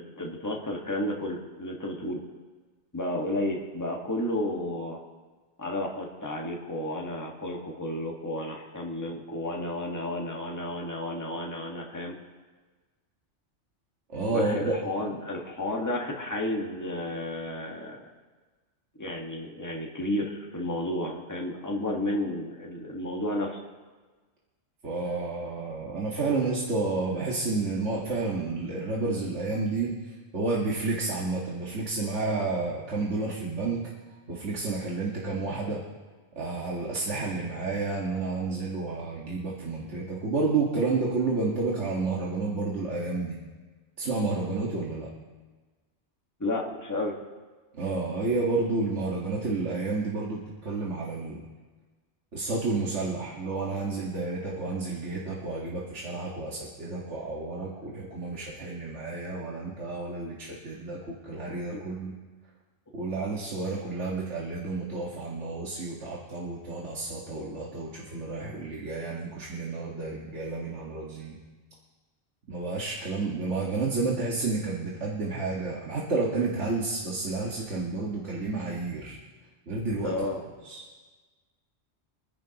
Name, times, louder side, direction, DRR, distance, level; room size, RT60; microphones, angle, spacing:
voice 1, 0.0-2.2 2.9-5.0 5.6-12.2 14.3-18.0 19.0-23.6 46.4-47.1 61.7-61.8 80.0-80.4, left 1 dB, 15° left, -1 dB, 1.5 m, -32 dB
voice 2, 14.1-14.7 24.8-33.9 34.3-35.8 36.4-43.4 44.0-45.1 47.7-51.4 52.3-62.1 62.9-71.4 72.5-79.2 79.7-80.1 80.6-80.8, right 3 dB, 75° right, -5 dB, 2.0 m, -30 dB
26.5 x 10.5 x 3.0 m, 1.3 s
omnidirectional pair, 1.2 m